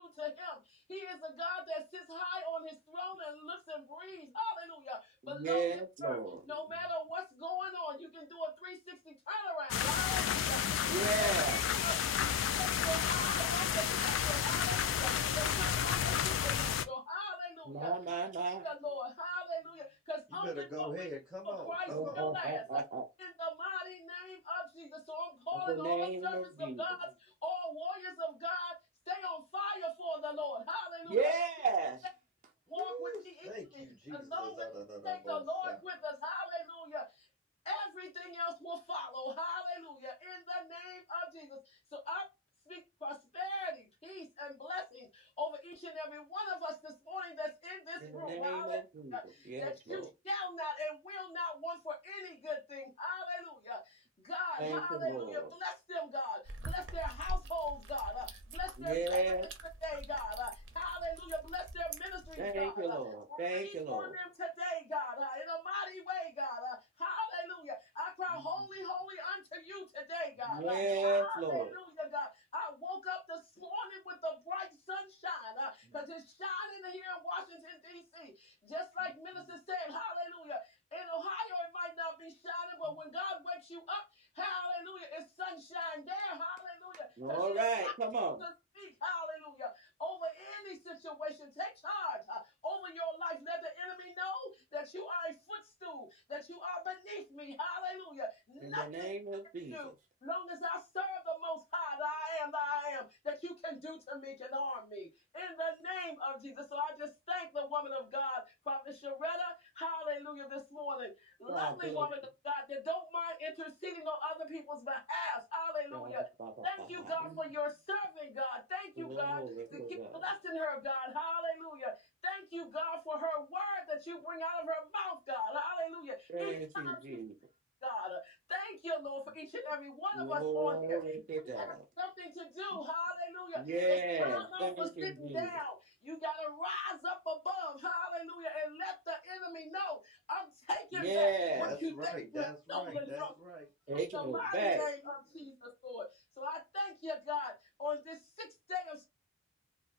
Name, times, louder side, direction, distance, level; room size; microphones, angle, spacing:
voice 1, 0.0-6.2 6.5-11.3 11.8-12.3 12.6-17.9 18.6-21.1 21.4-22.8 23.2-28.8 29.1-31.3 32.7-33.1 33.4-33.5 33.7-33.8 34.1-34.6 35.0-37.1 37.6-42.3 42.7-48.8 49.1-59.2 59.8-63.0 63.3-87.9 88.4-99.1 99.7-99.9 100.2-105.1 105.3-112.2 112.4-116.3 116.6-119.8 120.2-122.0 122.2-127.2 127.8-131.0 131.5-131.7 132.0-141.3 141.6-143.3 144.1-146.1 146.4-147.5 147.8-149.0, left 2 dB, 35° left, 0.7 m, -40 dB
voice 2, 5.3-6.4 10.9-11.6 17.7-18.6 21.9-23.0 25.7-26.8 31.1-32.0 48.0-49.1 49.5-50.1 54.6-55.5 58.8-59.5 62.4-64.1 70.5-71.7 87.2-88.4 98.6-99.9 111.5-112.0 115.9-116.1 116.4-116.7 117.2-117.3 119.1-120.2 126.3-127.3 130.2-131.8 133.6-135.5 141.0-141.7 143.9-144.9, right 3 dB, 40° right, 0.3 m, -35 dB
sound 1, 9.7-16.8, left 9 dB, 90° left, 0.3 m, -32 dB
voice 3, 20.3-22.4 32.7-35.8 141.5-143.7, equal, 5° right, 0.8 m, -44 dB
sound 2, 56.5-62.7, right 1 dB, 90° right, 0.6 m, -44 dB
2.7 x 2.2 x 2.3 m
head